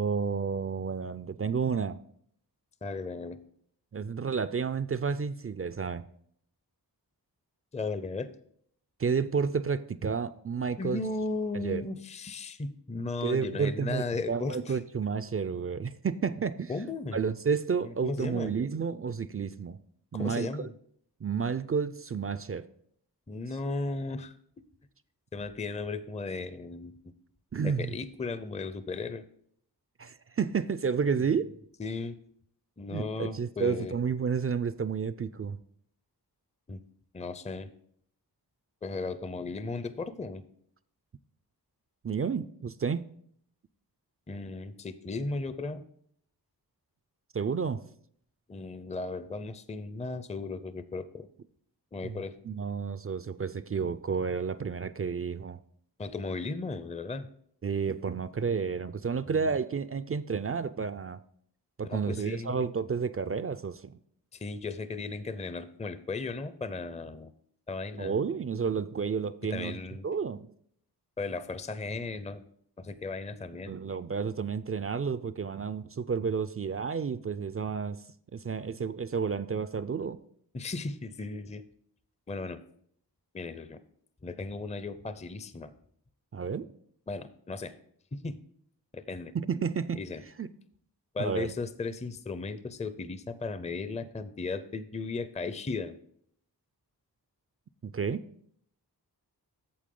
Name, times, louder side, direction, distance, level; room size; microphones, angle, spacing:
voice 1, 0.0-2.0 3.9-6.1 9.0-11.0 11.5-11.8 13.2-16.7 17.1-19.8 20.1-20.7 21.2-22.7 27.5-28.0 30.0-31.5 32.9-35.6 42.0-43.1 47.3-47.8 52.0-55.6 57.6-61.2 61.8-64.0 68.0-69.8 70.0-70.5 73.7-78.0 78.3-80.2 86.3-86.7 89.3-90.0 90.4-90.5 91.2-91.5 97.8-98.2, right 6 dB, 35° right, 0.4 m, -31 dB
voice 2, 2.8-3.4 7.7-8.3 10.8-14.8 16.7-17.2 17.8-18.5 20.1-20.7 23.3-24.3 25.3-27.1 27.6-29.2 31.8-32.2 32.8-33.9 36.7-36.8 37.1-37.7 38.8-40.4 44.3-45.8 48.5-51.3 51.9-52.3 56.0-57.3 59.3-59.5 61.9-62.6 64.3-67.3 67.7-68.2 69.5-70.1 71.2-72.5 72.8-73.8 80.5-81.6 82.3-82.6 83.3-83.8 84.2-85.7 87.1-87.7 88.1-88.4 88.9-89.3 89.9-90.2 91.1-96.0, left 3 dB, 15° left, 0.5 m, -36 dB
8.6 x 7.2 x 3.8 m
cardioid pair, 45°, 40 cm